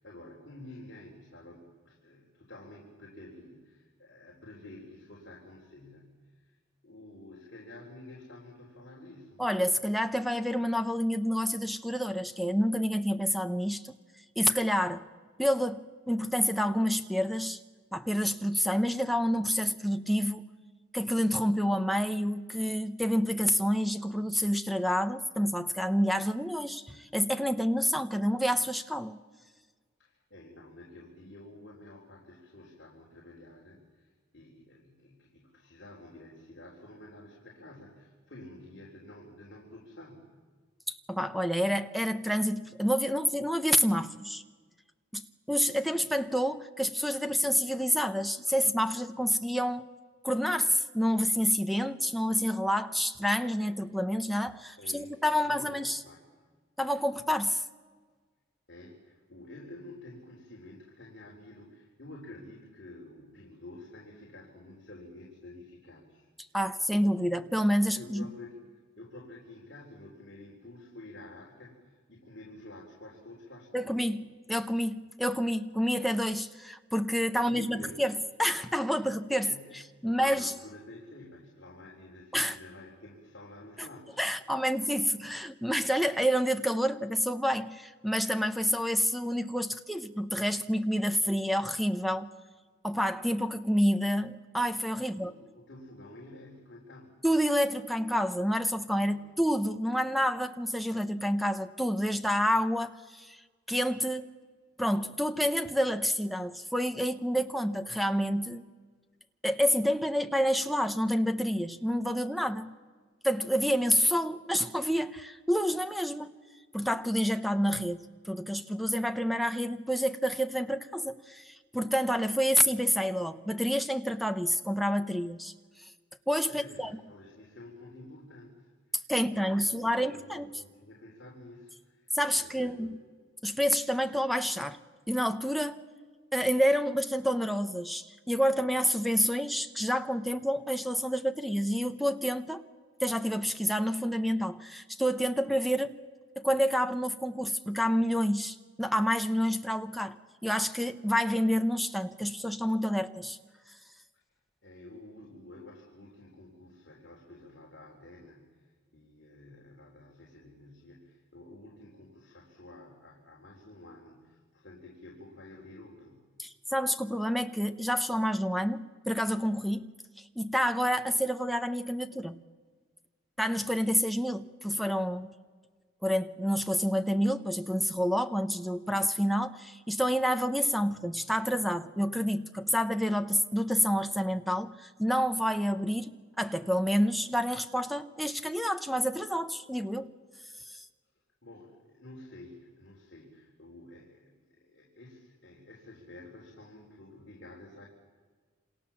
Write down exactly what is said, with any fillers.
Agora, como ninguém estava eh, totalmente precavido eh, a prever que isso fosse a acontecer, o, se calhar ninguém está muito a falar disso. Olha, se calhar até vai haver uma nova linha de negócio das seguradoras, que é nunca ninguém tinha pensado nisto, e se calhar, pela importância de algumas perdas, pá, perdas de produção, imagina que estavam num processo produtivo, que aquilo interrompeu a meio, que teve implicações e que o produto saiu estragado, estamos a falar de se calhar de milhares ou de milhões. É é que nem tenho noção, cada um vê à sua escala. É, não, naquele dia o- a maior parte das pessoas que estavam a trabalhar e, e que e que precisavam de eletricidade foram mandadas para casa. Foi um dia de não, de não produção. Opá, olha, era, era trânsito, não havia, não havia, não havia semáforos. Os- até me espantou que as pessoas até pareciam civilizadas. Sem semáforos até conseguiam coordenar-se. Não houve assim acidentes, não houve assim relatos estranhos, nem atropelamentos, nada. As pessoas É, estavam mais ou não, menos, pá, estavam a comportar-se. é. O- eu, eu não tenho conhecimento que tenha havido. Eu acredito que o Pingo Doce tenha ficado com muitos alimentos danificados. Ah, sem dúvida. Pelo menos as, Eu próprio, aqui- eu próprio aqui em casa, o meu primeiro impulso foi ir à Arca e comer os gelados quase todos que lá eu estavam. comi, eu comi, eu comi, comi até dois, porque estavam mesmo a Pois, derreter-se. Estavam a derreter-se. é, eu na Mas altura pensei, bem, isto lá vai, ainda, ainda vai ter tempo de salvar os gelados. ao menos isso. Mas olha, era um dia de calor, até soube bem. Mas também foi só esse o único gosto que tive, porque de resto comi comida fria, horrível. Opa, tinha pouca comida. Ai, foi horrível. O, o teu fogão é elétrico então? Tudo elétrico cá em casa, não era só fogão, era tudo. Não há nada que não seja elétrico cá em casa, tudo, desde a água quente. Pronto, estou dependente da eletricidade. Foi aí que me dei conta que realmente. É é assim, tenho paine- painéis solares, não tenho baterias, não me valeu de nada. Portanto, havia imenso sol, mas não havia luz na mesma. Porque está tudo injetado na rede. Tudo o que eles produzem vai primeiro à rede e depois é que da rede vem para casa. Portanto, olha, foi assim, pensei logo, baterias tenho que tratar disso, comprar baterias. Depois Pois, pensei, mas, pois, esse é um ponto importante. quem tem solar é Eu não, importante. não tinha pensado nisso. Sabes que Eh, os preços também estão a baixar. E na altura eh, ainda eram bastante onerosas. E agora também há subvenções que já contemplam a instalação das baterias. E eu estou atenta, até já estive a pesquisar no Fundamental, estou atenta para ver quando é que abre um novo concurso, porque há milhões, não, há mais milhões para alocar. E eu acho que vai vender num instante, que as pessoas estão muito alertas. É, o- o- eu acho que o último concurso, aquelas coisas lá da ADENA e eh, lá da Agência de Energia, o, o último concurso já fechou há, há- há mais de um ano, portanto daqui a pouco vai abrir outro. Sabes que o problema é que já fechou há mais de um ano, por acaso eu concorri, e está agora a ser avaliada a minha candidatura. Está nos quarenta e seis mil, que foram quarenta, não chegou a cinquenta mil, depois aquilo encerrou logo, antes do prazo final, e estão ainda à avaliação, portanto está atrasado. Eu acredito que apesar de haver dota- dotação orçamental, não vai abrir, até pelo menos darem resposta a estes candidatos mais atrasados, digo eu. Bom, não sei, não sei. O, eh, eh, esse- eh, essas verbas estão muito ligadas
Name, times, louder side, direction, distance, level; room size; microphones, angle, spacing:
voice 1, 0.0-6.6 6.8-9.4 30.0-40.3 54.8-56.3 58.7-66.3 66.9-67.4 67.8-68.6 69.0-74.0 77.3-78.1 79.5-84.5 95.0-97.2 99.0-99.4 102.2-102.3 126.5-128.7 129.0-132.9 154.6-166.3 191.4-197.8, left 1 dB, 55° left, 4.1 m, -50 dB
voice 2, 9.4-13.9 14.4-15.0 15.4-17.6 17.9-20.5 20.9-29.2 40.9-44.4 45.1-49.9 50.2-56.0 56.8-57.6 66.5-68.3 73.7-74.2 74.5-79.5 80.0-80.5 82.3-82.6 84.2-92.3 92.8-95.3 97.2-103.4 103.7-104.3 104.8-108.7 109.4-112.7 113.2-116.3 116.7-125.5 126.3-126.9 129.1-130.5 132.1-133.0 133.4-134.8 135.1-135.8 136.3-142.6 143.0-146.0 146.4-153.4 166.4-169.9 170.4-172.4 173.4-175.3 176.0-190.1 190.7-190.9, equal, ahead, 0.8 m, -28 dB
27.5 x 27.0 x 7.2 m
head